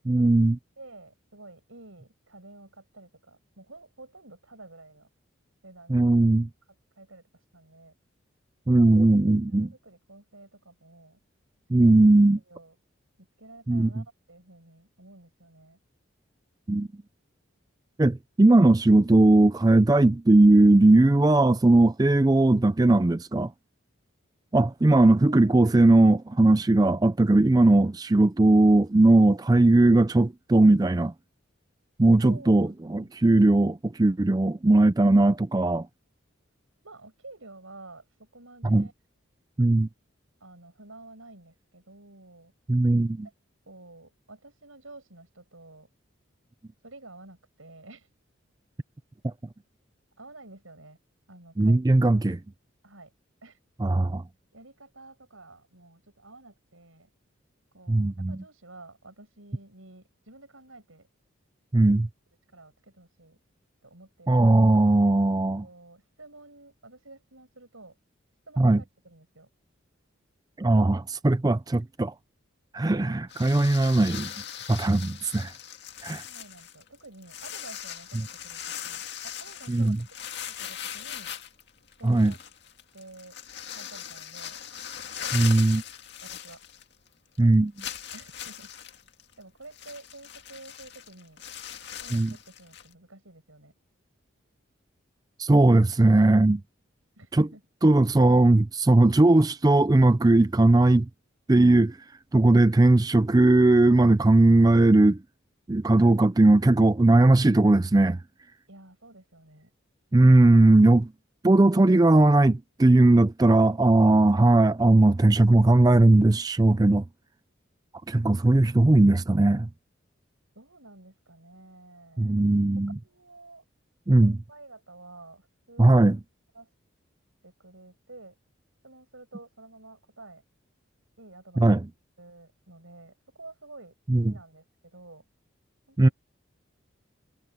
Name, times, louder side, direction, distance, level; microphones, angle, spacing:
voice 1, 0.1-0.6 5.9-6.5 8.7-9.7 11.7-12.4 13.7-13.9 16.7-16.9 18.0-23.5 24.5-31.1 32.0-35.9 38.6-38.9 39.6-39.9 42.7-43.3 49.2-49.3 51.6-52.4 53.8-54.2 57.9-58.4 61.7-62.1 64.3-65.7 68.6-68.8 70.6-72.1 72.7-74.3 74.7-75.5 76.0-76.2 78.2-78.3 79.7-80.0 82.0-82.3 85.3-85.8 87.4-87.7 92.1-92.3 95.4-96.6 97.3-97.5 97.8-101.1 101.5-102.0 102.3-105.2 105.7-108.2 110.1-111.1 111.4-117.0 118.1-119.7 122.2-122.9 124.1-124.4 125.8-126.2 131.6-131.8 134.1-134.3 136.0-136.1, right 2 dB, 20° right, 0.4 m, -19 dB
voice 2, 0.8-5.1 5.6-6.1 7.0-7.9 8.7-8.8 9.5-11.2 11.8-12.0 12.5-12.8 13.2-15.8 24.9-25.7 32.2-33.4 36.8-38.9 40.4-42.5 43.2-43.3 43.7-45.9 46.8-48.1 50.2-51.0 51.3-51.8 52.1-52.2 52.8-53.1 53.4-53.6 54.5-57.1 57.7-61.1 62.5-63.4 63.8-64.4 65.6-68.0 68.5-69.5 71.7-71.8 72.9-73.8 76.3-79.9 80.5-81.3 82.0-82.4 82.9-83.4 83.7-84.6 85.1-85.6 86.2-86.6 88.1-88.7 89.4-91.4 92.0-93.7 97.2-97.6 108.7-109.7 120.5-122.4 123.0-123.6 124.2-126.0 126.5-126.7 127.4-128.4 128.8-130.4 131.2-131.6 132.2-134.0 134.3-135.2 135.9-136.1, right 2 dB, 85° right, 7.5 m, -50 dB
sound 1, 73.3-87.1 87.4-87.5 87.8-92.9, left 9 dB, 55° left, 2.1 m, -40 dB
head